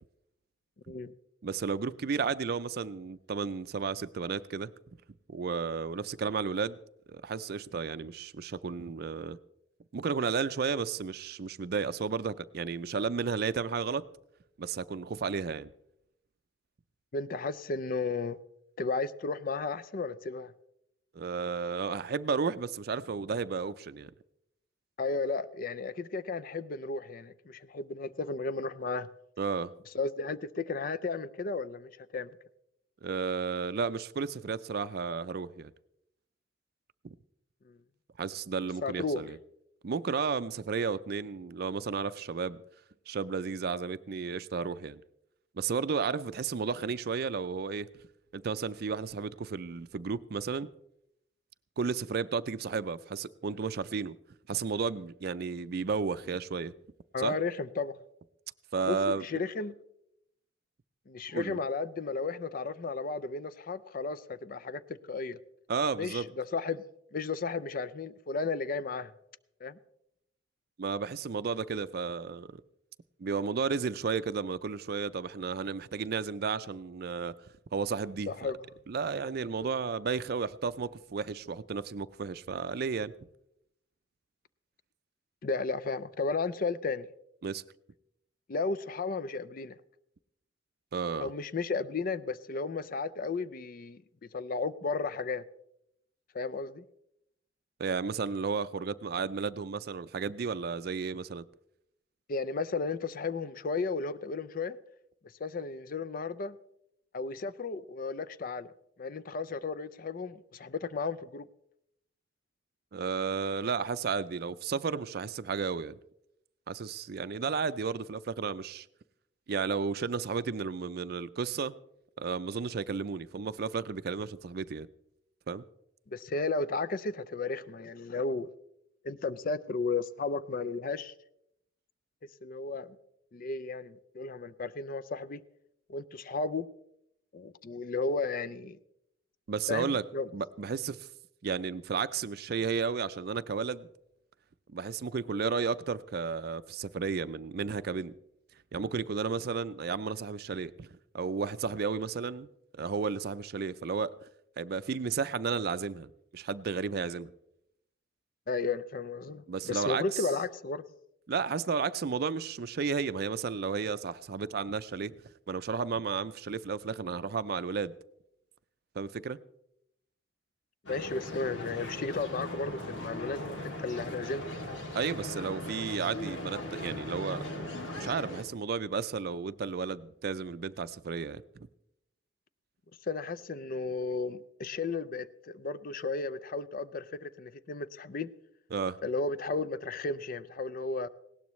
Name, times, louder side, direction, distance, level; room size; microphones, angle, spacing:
voice 1, 1.4-4.7 5.3-6.8 7.1-9.4 9.9-14.0 14.6-15.7 21.1-24.1 29.4-29.7 33.0-35.7 37.0-37.1 38.2-39.4 39.8-42.6 43.1-45.0 45.6-47.9 48.3-50.7 51.8-54.2 54.5-56.7 57.2-57.4 58.7-59.2 61.3-61.6 65.7-66.3 70.8-72.6 73.2-77.3 77.7-78.5 78.9-83.1 87.4-87.6 90.9-91.3 97.8-101.4 112.9-116.0 116.7-118.9 119.5-121.7 122.2-124.9 125.5-125.6 139.5-140.0 140.3-141.1 141.4-143.9 144.7-148.2 148.7-150.9 151.1-152.5 152.8-154.1 154.6-156.1 156.3-157.3 159.5-160.3 161.3-165.2 165.5-167.9 169.0-169.4 174.9-177.4 178.0-181.7 188.7-189.0, right 5 dB, 55° right, 0.4 m, -33 dB
voice 2, 17.1-18.4 18.8-20.5 25.0-29.1 29.9-32.4 37.7-37.8 38.8-39.2 57.1-57.9 58.9-59.7 61.1-65.4 66.0-66.8 67.1-69.1 69.6-69.8 78.3-78.6 85.4-87.1 88.5-89.8 91.2-94.0 94.3-95.4 96.3-96.8 102.3-104.8 105.4-106.6 107.1-108.7 109.0-111.5 126.1-128.5 129.0-131.1 132.4-133.0 133.3-135.4 135.9-136.7 137.3-138.8 139.7-140.3 158.5-160.8 170.9-174.5 183.1-188.3 189.0-191.1, left 4 dB, 50° left, 0.5 m, -34 dB
sound 1, 170.9-178.4, left 1 dB, 85° left, 2.4 m, -39 dB
19.0 x 17.5 x 3.1 m
head